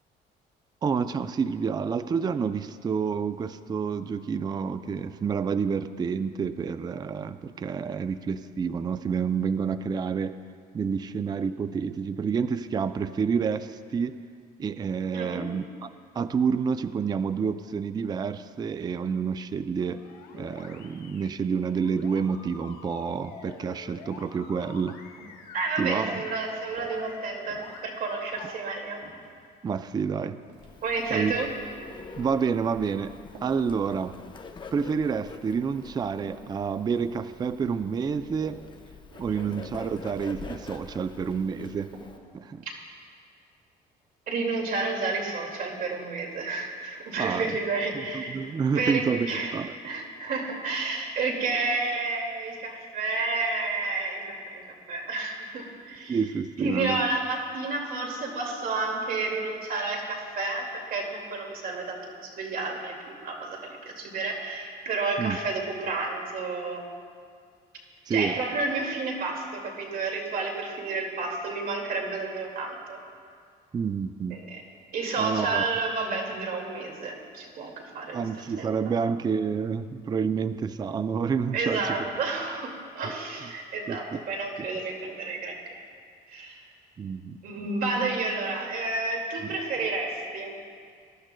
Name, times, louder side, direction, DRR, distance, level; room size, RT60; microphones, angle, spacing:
voice 1, 0.8-10.4 10.7-14.2 14.6-15.6 16.2-20.0 20.3-25.0 25.8-26.2 29.6-30.4 31.1-31.3 32.2-33.1 33.4-34.2 34.7-38.6 39.2-41.9 42.3-42.6 47.2-47.6 47.9-49.3 49.5-49.7 56.1-57.0 65.2-65.4 68.1-68.4 73.7-74.4 75.2-75.6 78.1-82.0 83.9-84.2 87.0-87.4, right 6 dB, 25° right, 12 dB, 0.4 m, -29 dB
voice 2, 15.1-15.5 25.5-29.0 30.8-31.5 39.4-39.5 44.3-48.4 48.7-49.6 49.8-54.6 54.9-56.2 56.6-60.6 60.9-66.9 68.1-73.0 74.3-74.6 74.9-78.2 78.6-78.7 81.5-85.6 86.3-86.7 87.4-90.6, right 3 dB, 60° right, 1 dB, 2.2 m, -30 dB
sound 1, 19.8-21.3 21.8-26.1 26.8-27.2 27.4-28.5, left 5 dB, 60° left, 1.7 m, -47 dB
sound 2, 24.8-24.9 25.2-25.4 26.0-27.0 27.5-28.6 29.0-29.9 30.4-30.7 31.1-31.4 31.9-32.9 33.3-33.6 34.0-34.3 34.7-35.0 35.5-35.7 36.2-36.5 36.8-37.2 37.7-37.9 38.2-38.6 39.1-39.5 39.8-40.0 40.5-40.8 41.0-41.4 41.9-42.2 42.5-42.6, right 2 dB, 85° right, 2.2 m, -50 dB
Bird, 30.6-42.2, left 4 dB, 30° left, 0.8 m, -46 dB
21.5 x 11.5 x 2.2 m, 2.2 s
cardioid pair, 110°, 17 cm